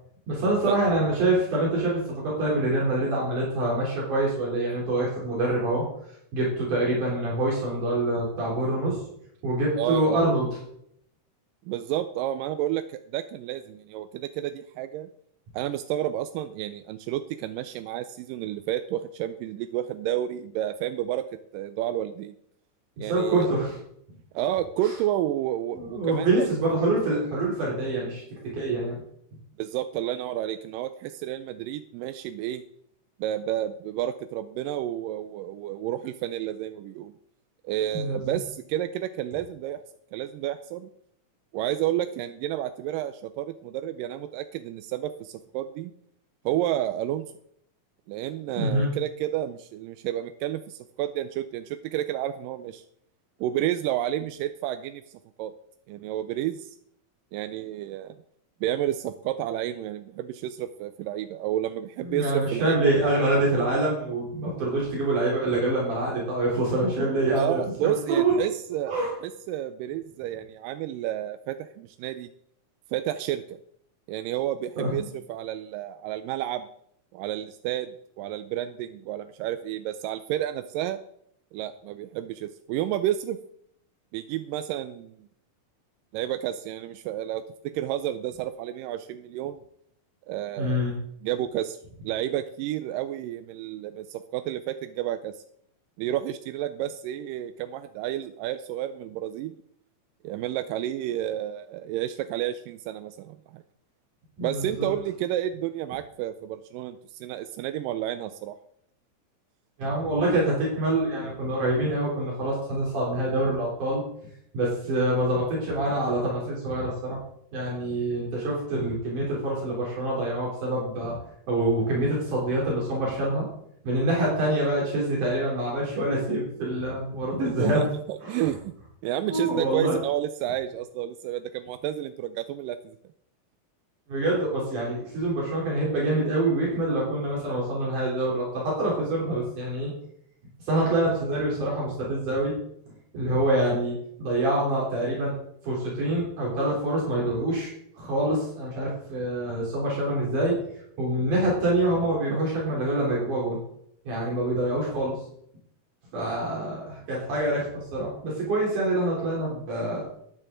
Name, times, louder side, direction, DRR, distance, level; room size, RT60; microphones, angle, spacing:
voice 1, 0.3-5.8 6.3-9.0 9.4-10.5 23.0-23.8 24.8-24.9 25.7-28.2 28.5-29.0 37.9-38.4 48.5-48.9 62.0-68.3 68.9-69.1 74.8-74.9 90.6-90.9 104.4-104.9 109.8-114.0 114.5-117.2 117.5-121.2 121.5-123.4 123.8-127.8 128.2-128.5 129.3-130.0 134.1-139.9 140.7-142.5 143.1-145.3 145.6-150.5 151.0-153.6 154.0-155.2 156.1-160.0, right 1 dB, 65° right, -4 dB, 5.0 m, -26 dB
voice 2, 9.8-10.2 11.7-15.1 15.5-21.2 21.5-22.3 23.0-23.5 24.3-26.5 29.6-32.6 33.2-37.1 37.6-39.8 40.1-40.9 41.5-45.9 46.5-47.3 48.1-52.8 53.4-55.5 55.9-56.8 57.3-58.1 58.6-62.9 67.3-68.9 69.2-72.3 72.9-73.6 74.1-76.7 77.1-81.0 81.5-83.4 84.1-85.2 86.1-89.6 90.3-90.9 91.2-91.8 92.0-95.4 96.0-99.6 100.2-103.6 104.4-108.6 127.6-128.7 129.0-133.0, right 12 dB, 90° right, 10 dB, 2.2 m, -30 dB
13.5 x 9.9 x 3.8 m, 0.70 s
omnidirectional pair, 3.8 m